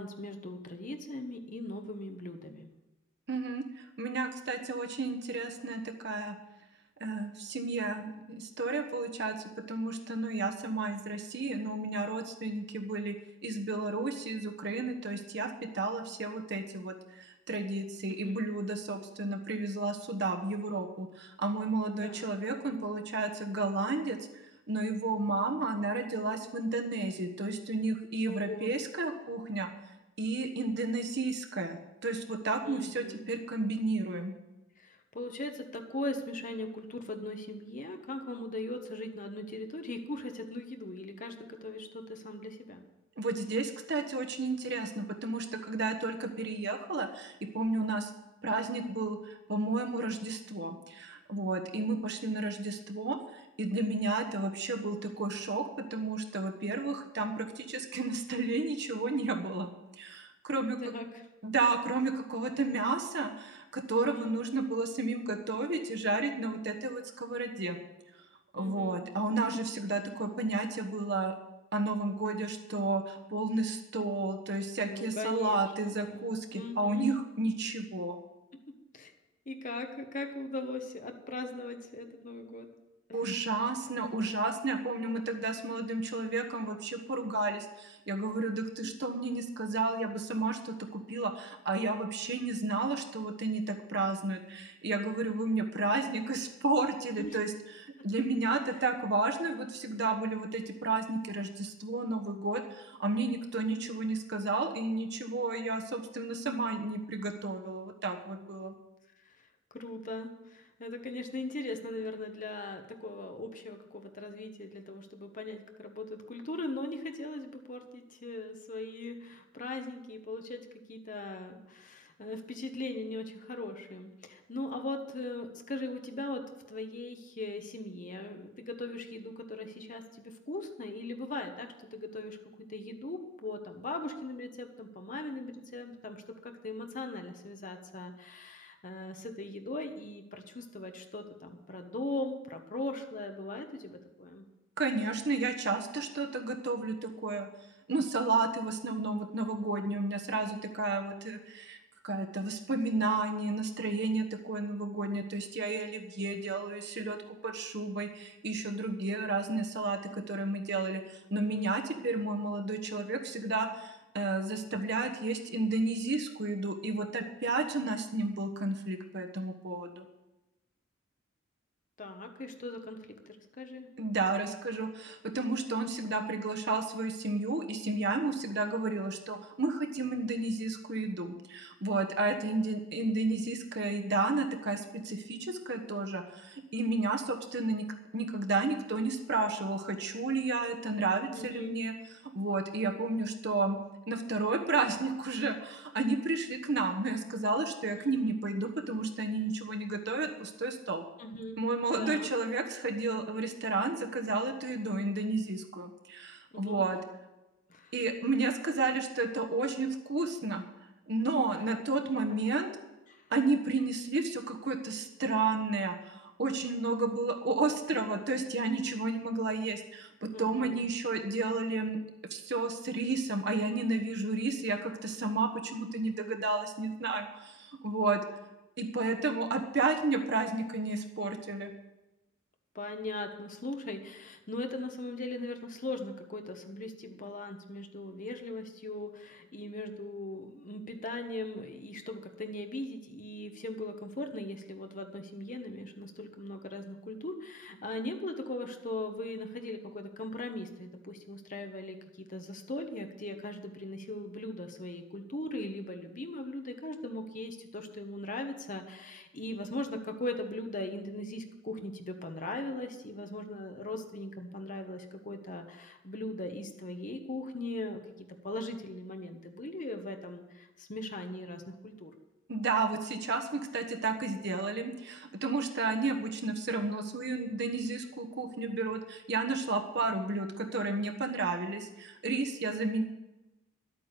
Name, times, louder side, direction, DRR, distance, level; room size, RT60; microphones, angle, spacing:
voice 1, 0.0-2.7 18.1-18.5 22.0-22.3 28.3-28.7 32.6-33.3 34.8-42.9 60.8-61.1 63.9-64.4 68.5-69.0 74.8-77.1 78.9-79.1 79.5-82.7 83.1-83.2 88.6-88.9 97.2-97.4 98.0-98.1 109.7-120.6 120.9-126.4 126.7-132.4 132.7-144.4 161.4-161.7 172.0-173.0 173.3-173.9 191.3-191.8 201.2-201.6 201.9-202.3 206.5-206.9 207.7-207.9 211.5-211.6 220.3-220.9 232.7-272.1, left 2 dB, 40° left, 6 dB, 1.2 m, -40 dB
voice 2, 3.3-6.4 7.0-9.3 9.7-13.1 13.4-15.5 15.7-24.2 24.7-29.7 30.2-34.3 43.2-48.1 48.4-59.7 60.0-60.8 61.4-67.8 68.5-71.3 71.7-78.2 83.1-108.7 144.8-147.5 147.9-151.8 152.0-170.0 174.0-187.8 188.1-191.9 192.2-193.8 194.1-201.0 201.6-207.0 207.9-210.6 211.1-212.7 213.3-222.0 222.3-228.2 228.8-231.7 272.5-283.0, right 3 dB, 60° right, 5 dB, 1.3 m, -32 dB
12.0 x 8.7 x 6.8 m, 0.99 s
head